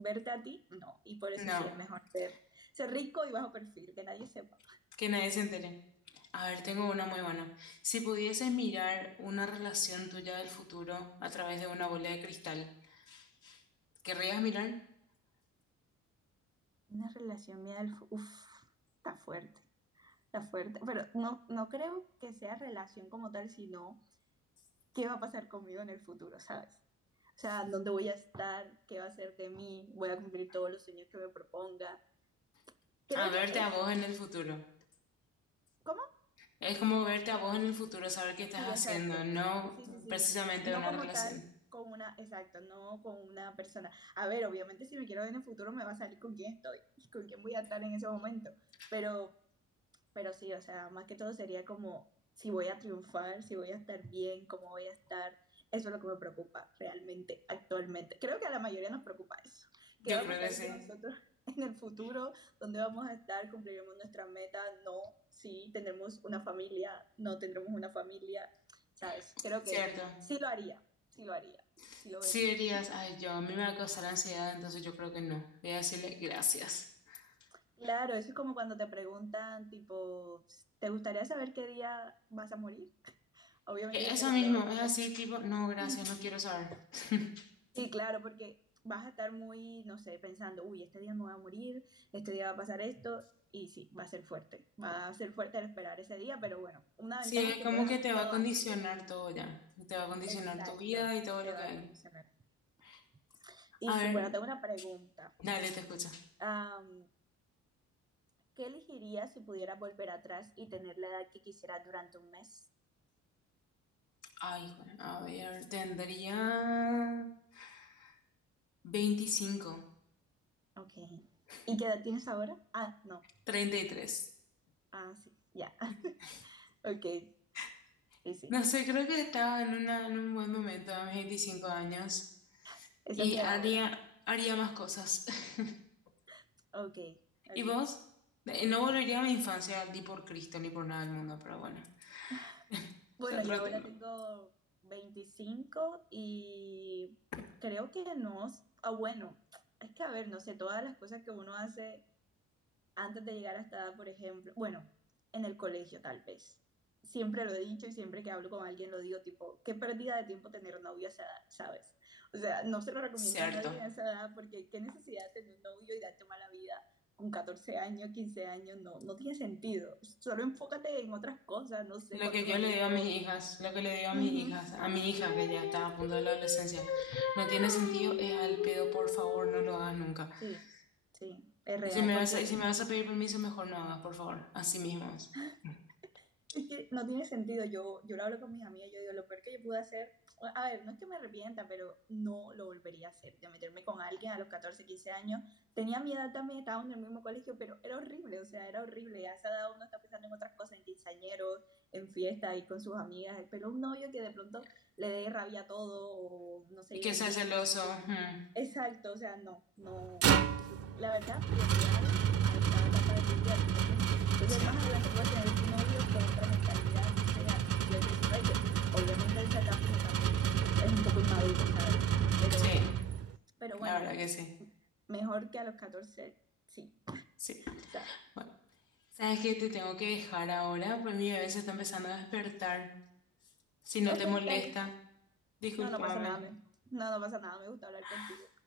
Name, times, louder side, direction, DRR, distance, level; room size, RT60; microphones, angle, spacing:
voice 1, 0.0-4.8 16.9-18.7 19.0-19.5 20.0-24.0 24.9-26.7 27.4-32.0 33.1-33.7 35.9-36.1 38.6-39.2 39.8-40.3 40.6-41.4 41.7-48.5 48.9-49.3 50.2-52.0 52.4-68.5 69.0-69.8 70.3-70.8 71.1-71.6 72.0-72.5 77.5-84.6 85.8-86.4 86.7-86.8 87.8-88.6 88.8-93.2 93.5-98.8 100.3-101.1 101.4-102.2 103.4-105.3 106.4-107.1 108.6-112.6 120.8-121.3 121.7-123.2 124.9-125.3 125.5-127.3 128.2-128.5 132.6-133.7 136.3-136.4 136.7-137.2 137.5-137.8 142.3-142.6 143.2-144.5 144.8-147.2 147.6-152.0 153.0-154.9 155.3-156.5 157.0-166.8 167.2-173.1 174.1-174.6 180.4-180.6 181.2-182.4 185.3-185.6 186.2-186.3 186.5-190.1 190.4-201.6 201.9-204.7 205.0-207.5 207.8-207.9 208.6-210.3 211.0-218.6 218.9-222.1 222.4-222.8 223.6-224.1 224.6-224.7 225.1-226.3 226.7-227.2 227.6-228.1 234.1-234.7 235.8-236.6 236.9-238.5, right 2 dB, 15° right, 11 dB, 0.4 m, -42 dB
voice 2, 1.4-1.7 5.0-5.7 6.1-13.6 14.0-14.7 33.1-34.6 36.6-41.4 48.8-48.9 60.0-60.8 69.0-69.2 69.7-70.1 71.9-77.3 83.9-87.5 97.2-101.8 102.8-103.0 103.9-104.2 105.4-106.2 114.4-118.1 118.8-119.8 121.5-121.7 123.5-124.3 126.2-126.4 127.6-127.7 128.5-132.2 132.6-132.9 133.2-133.9 134.3-135.8 137.6-138.0 138.5-142.9 143.3-143.8 147.3-147.4 163.2-163.8 172.1-180.6 181.8-185.3 185.6-185.7 207.0-208.4 214.5-214.7 222.6-222.9 223.8-224.5 227.7-228.2 229.2-232.9 233.9-234.9 235.6-236.4 238.0-238.4, left 6 dB, 85° left, 2 dB, 2.0 m, -36 dB
Singing, 174.8-180.0, left 13 dB, 50° left, 0.4 m, -36 dB
sound 1, 209.9-223.4, right 8 dB, 50° right, 0.7 m, -31 dB
15.0 x 5.3 x 7.2 m, 0.69 s
cardioid pair, 90°, 30 cm